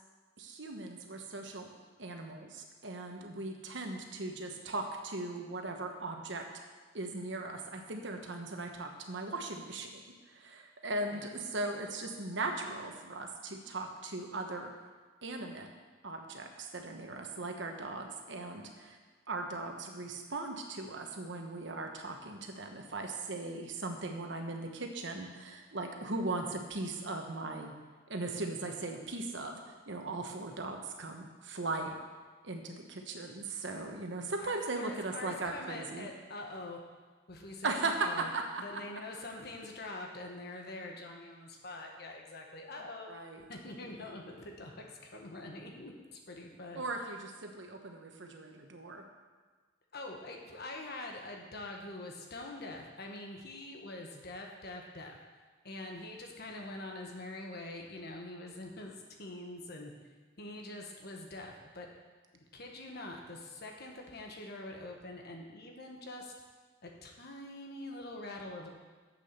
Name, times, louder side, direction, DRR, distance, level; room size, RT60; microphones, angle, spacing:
voice 1, 0.4-6.4 6.9-14.7 15.2-15.7 16.0-19.0 19.3-27.7 28.1-32.0 32.4-36.1 37.6-38.1 38.3-38.8 43.1-43.4 46.7-49.0, right 2 dB, 65° right, 3 dB, 1.1 m, -38 dB
voice 2, 34.4-36.8 37.3-38.3 38.6-43.1 43.5-46.8 49.9-55.2 55.6-59.9 60.4-61.9 62.3-66.3 66.8-68.7, left 2 dB, 55° left, 1 dB, 1.4 m, -44 dB
7.6 x 7.2 x 6.7 m, 1.4 s
head